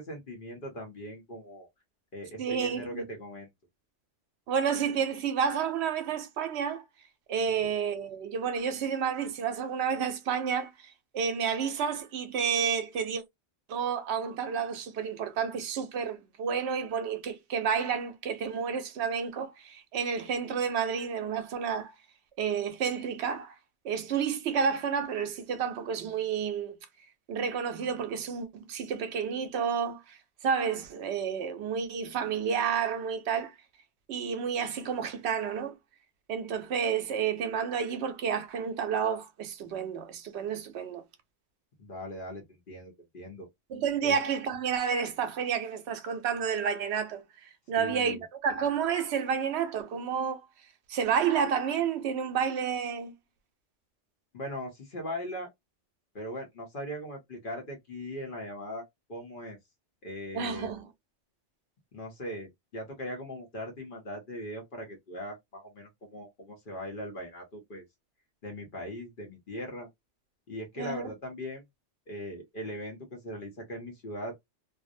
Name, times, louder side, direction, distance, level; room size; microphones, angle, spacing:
voice 1, 0.0-1.7 2.1-3.5 41.8-43.5 44.0-44.1 47.8-48.2 54.3-55.5 56.1-59.6 60.0-60.7 61.9-67.8 68.4-69.9 70.5-71.6 72.1-74.4, equal, 50° left, 0.8 m, -40 dB
voice 2, 2.4-3.0 4.5-6.8 7.3-13.2 13.7-21.9 22.4-23.5 23.8-26.8 27.3-30.2 30.4-33.5 34.1-35.8 36.3-41.0 43.7-48.2 48.4-50.4 50.9-53.2 60.3-60.9 70.8-71.1, right 7 dB, 70° right, 0.8 m, -30 dB
2.5 x 2.0 x 2.5 m
omnidirectional pair, 1.2 m